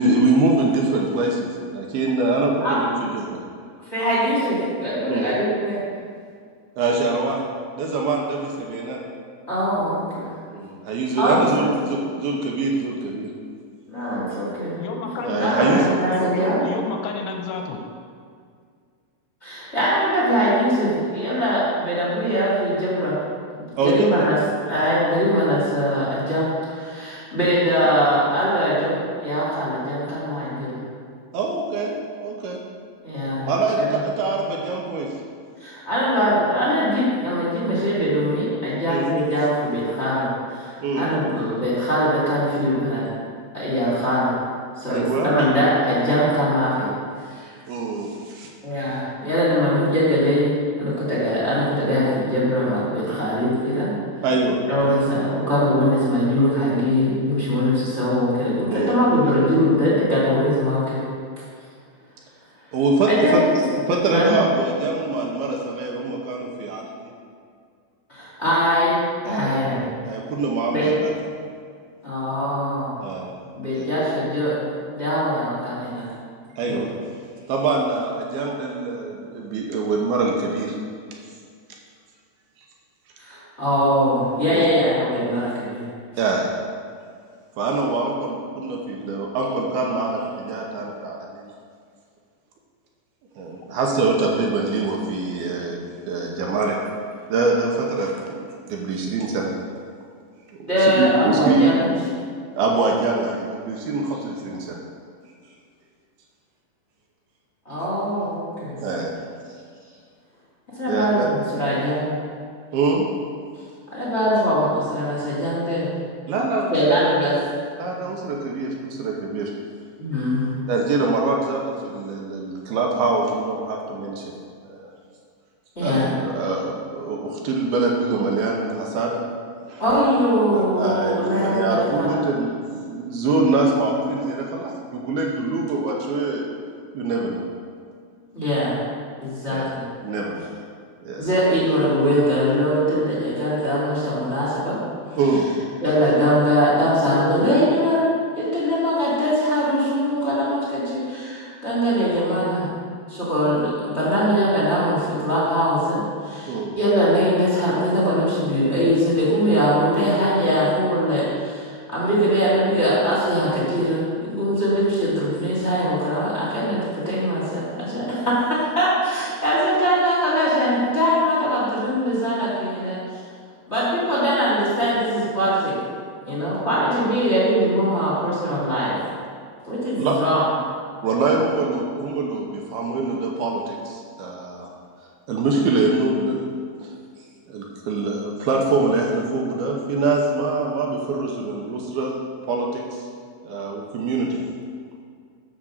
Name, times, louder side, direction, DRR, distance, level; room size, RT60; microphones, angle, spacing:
voice 1, 0.0-1.4 1.7-3.4 5.1-5.4 6.8-7.5 7.8-9.0 10.5-13.3 15.2-15.8 23.8-24.3 31.3-31.9 32.2-32.6 33.5-35.1 38.9-39.1 40.8-41.2 44.9-45.5 47.7-48.5 54.2-54.6 58.7-58.9 62.7-63.4 63.9-67.1 69.3-69.6 70.1-71.1 73.0-73.3 73.7-73.8 76.6-76.9 77.5-80.7 84.5-84.7 86.2-86.5 87.6-91.4 93.4-96.8 97.3-98.4 98.7-99.5 100.6-101.7 102.6-104.8 108.8-109.2 110.9-111.3 112.7-113.1 116.3-116.7 117.0-117.1 117.8-119.5 120.7-124.4 124.7-124.9 125.8-129.2 129.7-129.8 130.5-136.4 136.9-137.4 139.5-139.6 140.0-140.5 141.1-141.3 145.2-145.5 156.5-156.8 180.0-180.2 181.0-184.7 185.3-186.9 187.5-192.1 192.5-193.0 193.4-194.4, right 3 dB, 80° right, 0 dB, 2.2 m, -24 dB
voice 2, 3.9-5.8 9.5-10.4 11.2-11.9 13.9-14.8 15.4-16.6 19.4-23.2 23.5-24.4 24.7-30.8 33.0-33.5 33.8-33.9 35.6-43.0 43.5-44.3 44.7-46.9 47.2-47.6 48.6-50.5 50.8-53.9 54.7-61.0 63.0-63.4 64.1-64.4 68.1-69.0 69.2-69.9 70.7-71.0 72.0-72.9 73.5-76.1 76.6-76.9 83.2-85.9 100.6-101.9 107.6-108.8 110.7-112.2 113.9-115.9 116.7-117.4 120.0-120.5 125.7-126.1 129.8-132.1 138.3-138.8 139.2-139.8 141.2-144.8 145.8-148.1 148.3-152.7 153.1-173.0 173.7-175.7 176.2-178.9 179.6-180.4, equal, 25° left, -9 dB, 1.5 m, -21 dB
voice 3, 14.8-17.8, left 4 dB, 75° left, 3 dB, 2.5 m, -30 dB
7.7 x 7.5 x 6.5 m, 2.1 s
omnidirectional pair, 5.6 m